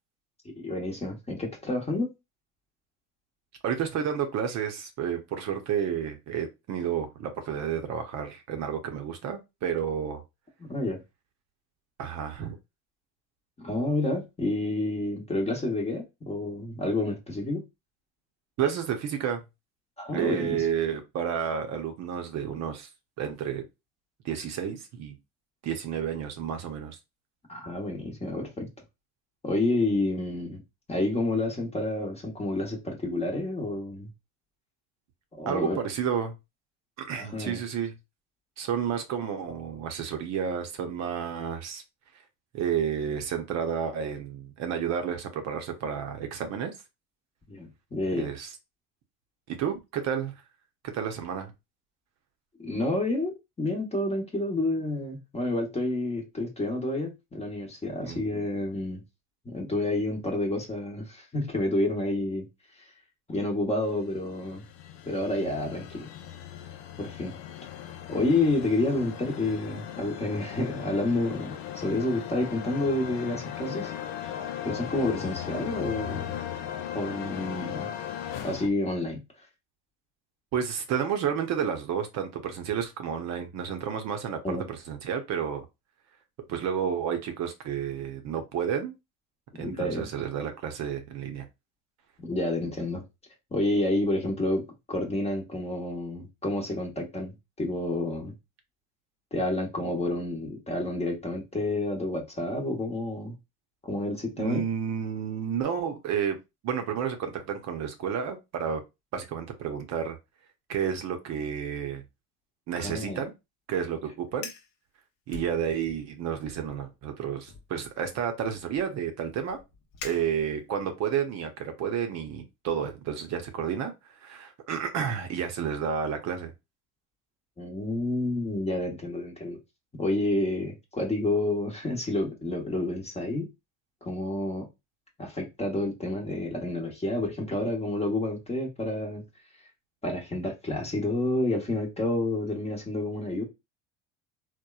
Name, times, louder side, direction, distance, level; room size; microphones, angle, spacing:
voice 1, 0.6-2.1 10.6-11.0 13.6-17.6 20.0-20.7 27.5-28.7 29.4-30.6 30.9-34.1 35.3-35.8 37.1-37.6 47.5-48.3 52.6-59.0 59.4-62.5 62.8-62.9 63.3-64.6 65.0-66.1 67.0-67.4 68.1-73.9 74.6-76.4 76.9-77.9 78.4-79.2 84.4-84.7 89.5-90.1 92.2-93.0 93.5-98.3 99.3-103.3 103.8-104.7 112.8-113.2 127.6-129.6 130.0-133.5 134.0-134.7 135.2-139.2 140.0-143.4, left 2 dB, 20° left, 0.9 m, -29 dB
voice 2, 3.6-10.2 12.0-12.6 18.6-19.4 20.1-22.9 23.2-23.6 24.2-25.2 25.6-27.0 35.5-36.3 37.0-37.9 38.6-41.8 42.5-46.7 48.2-48.5 49.5-50.3 50.9-51.5 58.0-58.2 80.5-85.6 86.5-88.9 89.6-91.5 104.4-106.4 106.6-108.8 109.1-110.2 110.7-112.0 112.7-113.3 113.7-114.5 115.3-119.6 120.0-123.9 124.2-126.5, right 8 dB, 50° right, 0.7 m, -31 dB
sound 1, 64.0-78.7, left 10 dB, 75° left, 0.5 m, -38 dB
Fire, 114.3-114.7 115.3-116.1 116.4-116.8 117.5-120.8, left 6 dB, 55° left, 0.8 m, -45 dB
2.9 x 2.1 x 2.3 m
supercardioid pair, 80°, 33 cm